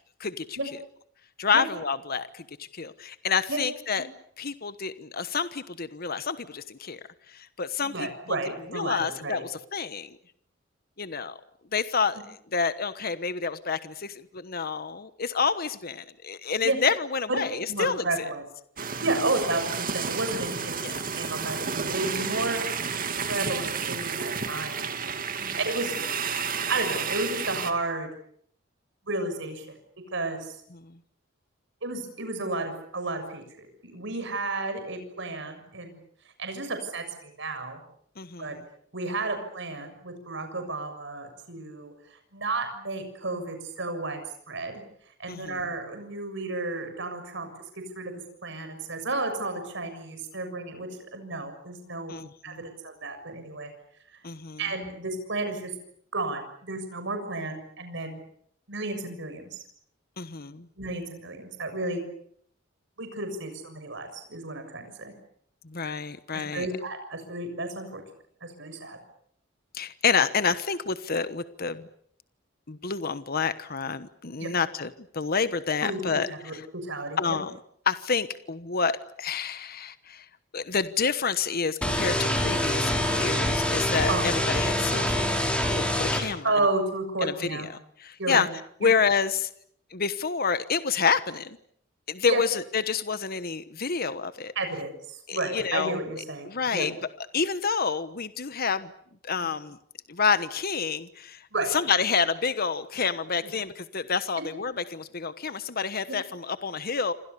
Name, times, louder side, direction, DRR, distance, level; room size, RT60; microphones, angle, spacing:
voice 1, 0.2-0.6 1.4-2.4 2.7-4.1 4.4-7.0 7.3-8.1 8.7-10.1 11.0-11.4 11.7-12.2 12.5-18.0 20.8-20.9 25.4-25.6 30.8-30.9 38.2-38.6 45.3-45.6 52.1-52.6 54.2-54.6 60.2-60.7 65.6-66.7 69.7-71.8 72.7-76.3 77.2-77.5 77.9-80.2 80.5-84.1 84.5-85.4 85.7-86.6 87.2-87.7 88.0-88.5 88.8-89.5 89.9-91.5 92.1-94.5 95.3-95.9 96.4-96.9 97.3-98.9 99.2-99.8 100.1-101.4 101.7-107.1, left 5 dB, 50° left, 13 dB, 1.2 m, -28 dB
voice 2, 7.8-9.4 16.6-16.8 17.3-17.4 17.7-18.4 18.8-22.6 23.3-24.8 25.3-26.0 26.7-28.1 29.1-29.8 30.1-30.6 31.8-36.0 36.4-37.8 38.4-38.6 38.9-44.8 45.2-52.1 52.4-53.7 54.6-55.7 56.1-58.2 58.7-59.5 60.8-62.0 63.0-65.1 66.3-68.0 68.4-69.0 74.4-74.5 75.8-76.0 76.3-77.4 84.1-84.3 86.4-87.7 88.2-88.5 88.8-88.9 92.3-92.4 94.6-96.9 99.4-99.5 101.5-101.7 103.4-103.5 106.1-106.2, right 2 dB, 65° right, 7 dB, 6.9 m, -32 dB
sound 1, 18.8-27.7, right 6 dB, 45° right, 2.4 m, -31 dB
sound 2, 81.8-86.2, left 1 dB, 5° left, 6.2 m, -25 dB
28.0 x 26.5 x 7.0 m, 0.66 s
head